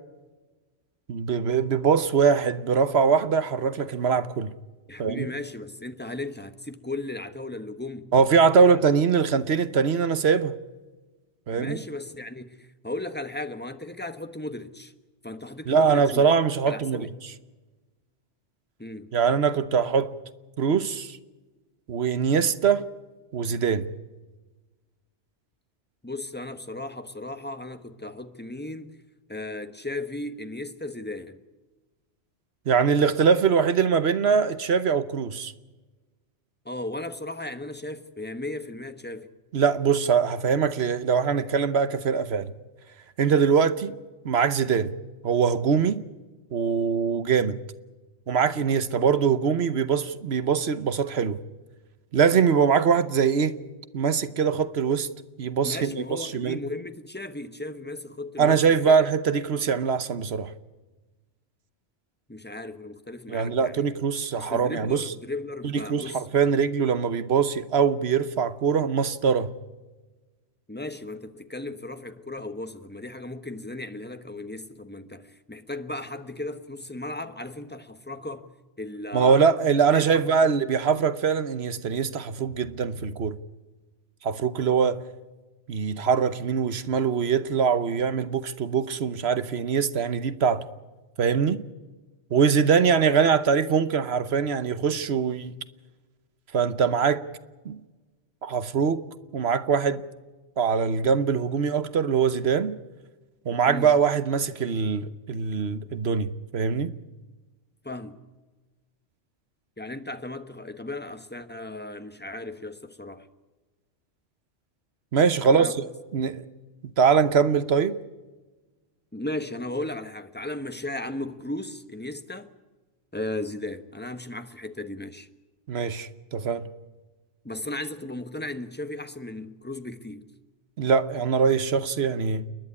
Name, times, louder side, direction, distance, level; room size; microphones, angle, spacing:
voice 1, 1.1-4.5 5.0-5.3 8.1-10.5 11.5-11.8 15.7-17.1 19.1-20.1 20.6-21.2 21.9-22.8 23.3-23.9 32.7-35.5 39.5-42.5 43.2-43.9 44.2-44.9 45.2-46.0 46.5-47.6 48.3-51.4 52.1-53.6 53.9-55.1 55.4-56.6 58.4-60.5 63.3-65.1 65.6-69.5 79.1-83.3 84.2-85.0 85.7-90.6 91.2-91.6 92.3-95.5 96.5-97.2 97.6-97.8 98.4-99.0 99.3-100.0 100.6-102.8 103.5-106.9 115.1-115.7 116.1-116.4 116.8-117.9 125.7-126.7 130.8-132.5, right 6 dB, 65° right, 1.1 m, -22 dB
voice 2, 4.9-8.1 8.6-8.7 11.5-14.9 15.2-17.1 18.8-19.1 26.0-29.0 29.3-31.4 36.6-39.3 55.6-59.1 59.5-59.6 62.3-63.9 64.3-66.6 70.7-78.5 78.8-79.5 79.9-80.2 103.7-103.9 107.8-108.2 109.8-113.3 115.4-115.9 119.1-122.5 123.1-125.3 127.4-130.3, left 2 dB, 10° left, 1.0 m, -36 dB
29.0 x 11.0 x 9.7 m
omnidirectional pair, 1.2 m